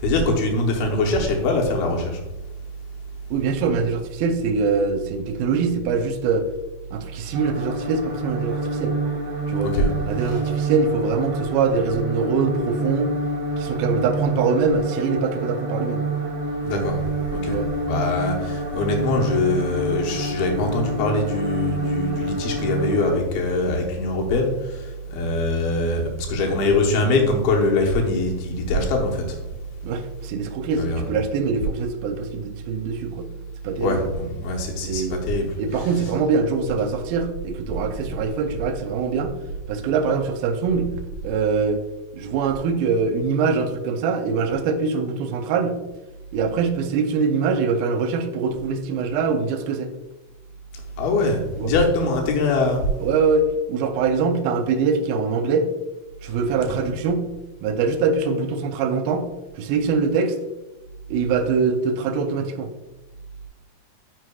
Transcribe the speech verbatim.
C'est-à-dire quand tu lui demandes de faire une recherche, elle va la faire la recherche. Oui, bien sûr, mais l'intelligence artificielle, c'est euh, c'est une technologie, c'est pas juste euh, un truc qui simule l'intelligence artificielle, c'est pas forcément l'intelligence artificielle. Tu vois, okay. L'intelligence artificielle, il faut vraiment que ce soit des réseaux de neurones profonds qui sont capables d'apprendre par eux-mêmes. Siri n'est pas capable d'apprendre par lui-même. D'accord, ok. Bah, honnêtement, je n'avais pas entendu parler du, du, du litige qu'il y avait eu avec, euh, avec l'Union Européenne. Euh, parce qu'on avait reçu un mail comme quoi l'iPhone il, il était achetable en fait. Ouais, c'est une escroquerie, ouais, tu peux l'acheter mais les fonctionnalités sont pas possibles d'être disponibles dessus quoi. C'est pas terrible. Ouais, ouais c'est pas terrible. Et par contre c'est vraiment bien, le jour où ça va sortir et que tu auras accès sur iPhone, tu verras que c'est vraiment bien. Parce que là par exemple sur Samsung, euh, je vois un truc, euh, une image, un truc comme ça, et ben je reste appuyé sur le bouton central et après je peux sélectionner l'image et il va faire une recherche pour retrouver cette image là ou me dire ce que c'est. Ah ouais, ouais, directement intégré à... Ouais ouais, ou genre par exemple tu as un P D F qui est en anglais, tu veux faire la traduction, bah tu as juste appuyé sur le bouton central longtemps, tu sélectionnes le texte et il va te, te traduire automatiquement.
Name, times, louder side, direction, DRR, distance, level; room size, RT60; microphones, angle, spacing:
voice 1, 0.0-2.2 9.6-10.4 16.6-17.0 17.3-17.6 17.9-29.2 30.7-31.1 33.8-36.1 51.0-52.8 56.7-56.9, left 2 dB, 90° left, 1 dB, 2.9 m, -23 dB
voice 2, 3.3-6.4 6.9-9.0 9.5-9.7 10.1-13.1 13.6-16.0 17.4-17.7 29.8-33.3 33.6-34.1 34.8-35.2 35.6-39.3 39.7-40.9 41.2-41.8 42.1-45.7 46.3-49.9 51.6-51.7 53.0-55.7 56.2-57.2 57.6-59.2 59.6-60.4 61.1-62.7, right 5 dB, 85° right, 7 dB, 2.3 m, -23 dB
sound 1, 7.3-23.1, right 2 dB, 45° right, 2.3 m, -28 dB
9.4 x 6.0 x 2.3 m, 1.0 s
omnidirectional pair, 4.2 m